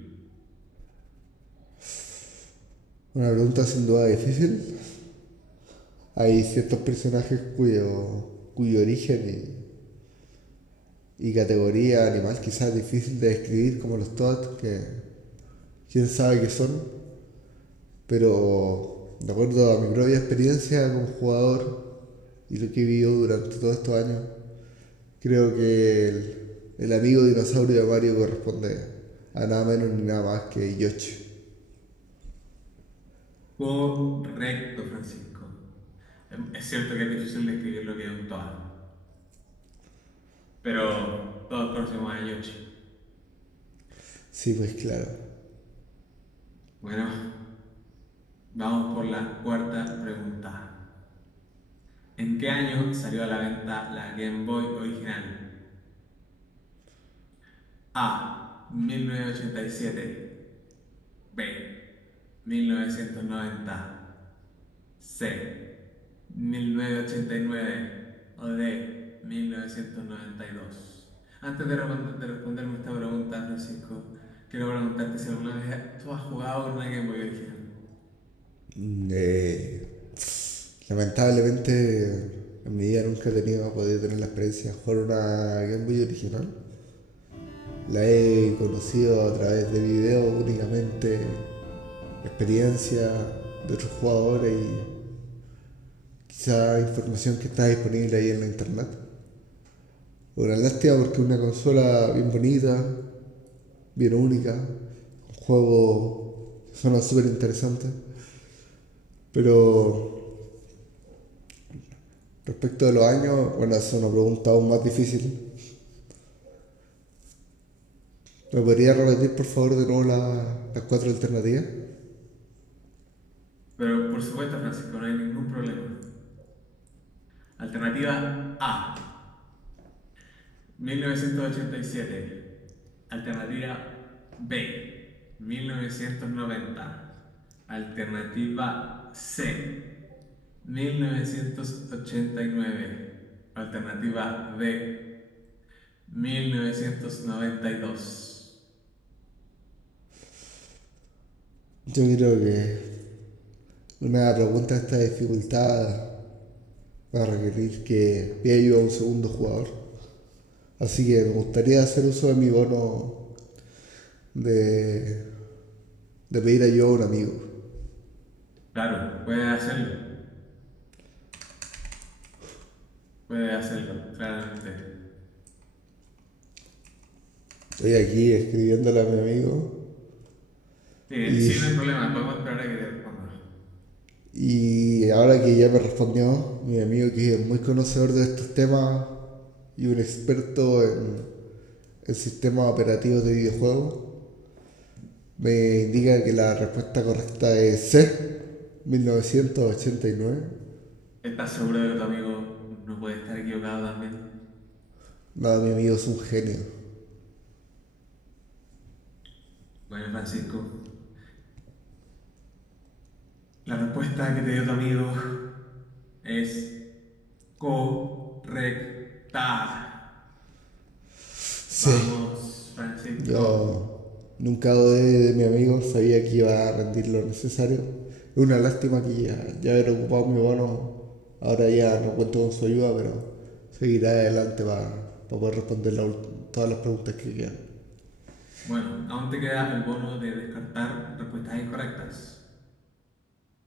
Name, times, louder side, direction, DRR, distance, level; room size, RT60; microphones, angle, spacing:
voice 1, 1.8-2.4 3.1-5.0 5.7-5.8 6.2-8.2 8.6-9.6 11.2-15.0 15.9-16.8 18.1-18.9 19.2-21.7 22.5-24.3 25.2-26.3 26.8-28.9 29.3-31.2 40.8-41.0 44.0-45.1 78.8-79.8 80.2-82.3 82.7-86.5 87.9-91.5 92.4-94.9 95.2-95.3 96.3-98.9 100.4-103.0 104.0-104.7 105.4-106.2 106.7-108.4 109.3-110.1 111.7-111.8 112.5-115.7 116.5-116.6 118.5-121.9 123.9-124.0 129.0-129.1 150.3-150.6 151.9-152.9 154.0-156.0 157.1-159.7 160.8-163.1 163.8-164.1 164.3-165.2 166.3-167.5 171.7-171.8 172.4-172.6 177.7-179.7 181.2-181.7 184.3-189.1 189.8-191.3 192.1-193.9 195.0-195.1 195.4-198.2 198.9-200.5 205.4-206.7 221.2-222.3 223.2-223.9 224.4-227.9 228.4-230.9 231.4-233.2 233.8-235.0 235.3-237.6 238.5-238.8, right 2 dB, 40° right, 8 dB, 0.6 m, -22 dB
voice 2, 33.6-35.6 36.3-38.6 40.6-41.2 41.5-42.6 46.8-47.2 48.5-50.7 52.2-55.4 57.9-58.3 58.7-60.2 61.3-61.6 62.5-63.9 65.0-65.4 66.3-67.9 68.4-68.8 69.2-70.8 71.4-74.0 74.5-77.6 123.8-125.9 127.6-128.3 128.6-128.9 130.8-132.3 133.1-133.8 134.4-134.8 135.4-137.0 137.7-138.9 139.1-139.6 140.6-143.0 143.6-144.9 146.1-148.5 168.7-170.0 173.3-174.9 181.1-183.4 201.2-204.3 209.9-210.7 213.7-215.4 216.2-216.6 217.6-218.0 218.4-218.9 219.3-219.9 221.8-223.6 238.6-242.3, left 1 dB, 5° left, -1 dB, 2.8 m, -30 dB
sound 1, 87.3-94.8, equal, 35° left, 3.2 m, -40 dB
15.0 x 11.0 x 6.9 m, 1.5 s
head